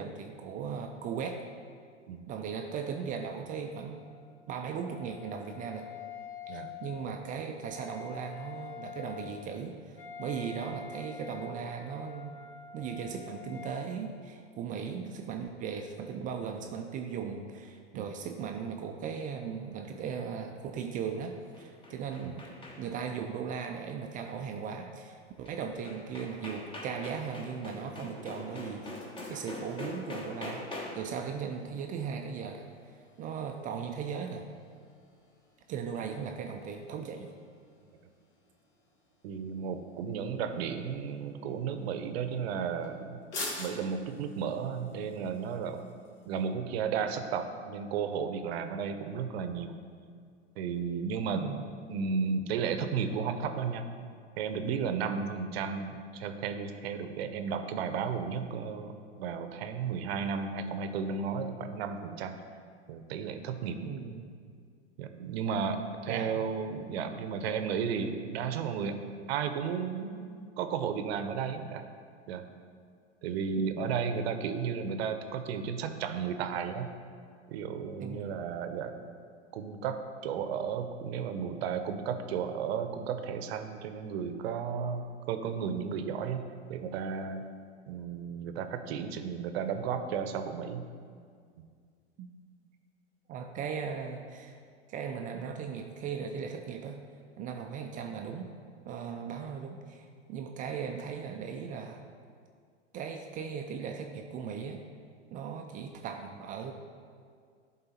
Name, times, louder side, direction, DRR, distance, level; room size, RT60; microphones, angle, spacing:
voice 1, 0.0-1.4 2.3-4.0 4.5-5.9 6.5-12.4 12.7-22.4 22.8-28.9 29.3-30.7 30.9-32.6 33.2-34.5 35.7-37.3 51.3-51.6 63.8-64.3 66.1-66.5 73.6-73.9 78.0-78.3 92.2-92.3 93.3-94.6 94.9-97.0 97.4-98.5 98.8-102.0 102.9-104.8 105.3-106.7, right 6 dB, 25° right, 4 dB, 0.4 m, -38 dB
Wind instrument woodwind instrument, 3.9-13.9, left 7 dB, 50° left, 1.6 m, -46 dB
sound 1, 21.3-23.1 25.5-25.6 25.8-31.2, left 2 dB, 15° left, 1.0 m, -43 dB
sound 2, 26.8-46.4, left 2 dB, 65° left, 1.7 m, -50 dB
voice 2, 39.2-43.2 43.6-45.8 46.3-49.8 50.6-51.4 51.9-53.9 54.4-58.9 59.2-62.4 62.9-63.8 65.0-69.0 69.3-71.9 72.3-72.4 73.2-76.9 77.5-79.0 79.5-87.4 87.9-90.9, right 6 dB, 60° right, 8 dB, 0.7 m, -33 dB
11.5 x 3.9 x 4.2 m, 2.1 s
hypercardioid pair, 105°, 35 cm